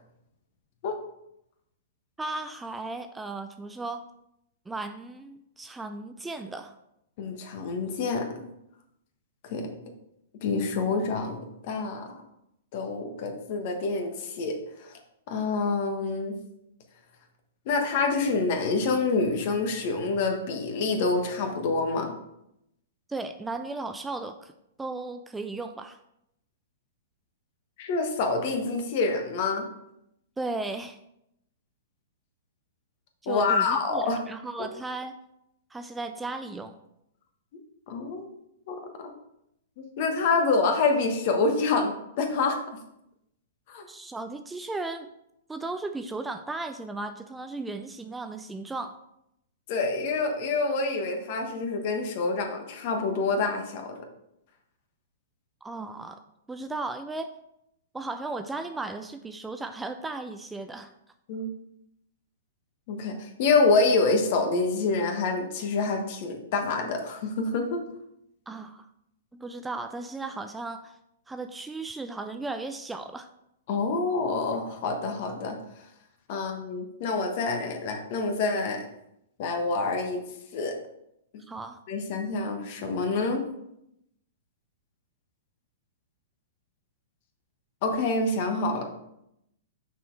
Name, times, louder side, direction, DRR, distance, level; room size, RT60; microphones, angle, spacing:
voice 1, 2.2-4.0 4.7-6.8 23.1-24.5 24.8-26.0 30.4-31.0 33.2-35.1 35.7-36.8 43.9-45.1 45.5-49.0 55.6-56.2 56.5-57.3 57.9-60.9 68.5-68.9 69.3-71.0 71.3-73.3 76.3-76.5 81.4-81.8, right 3 dB, 10° right, 8 dB, 0.4 m, -36 dB
voice 2, 7.2-8.3 9.5-9.7 10.4-12.1 12.7-14.9 15.3-16.4 17.7-22.1 27.8-29.7 33.3-34.2 37.9-38.3 38.7-39.1 39.8-42.6 43.7-43.8 49.7-54.0 61.3-61.5 62.9-67.8 73.7-75.6 76.3-78.8 79.4-80.2 80.5-80.7 81.3-81.4 81.9-83.4 87.8-88.8, left 3 dB, 50° left, 4 dB, 1.3 m, -27 dB
6.2 x 4.3 x 4.6 m, 0.81 s
hypercardioid pair, 115°, 0 cm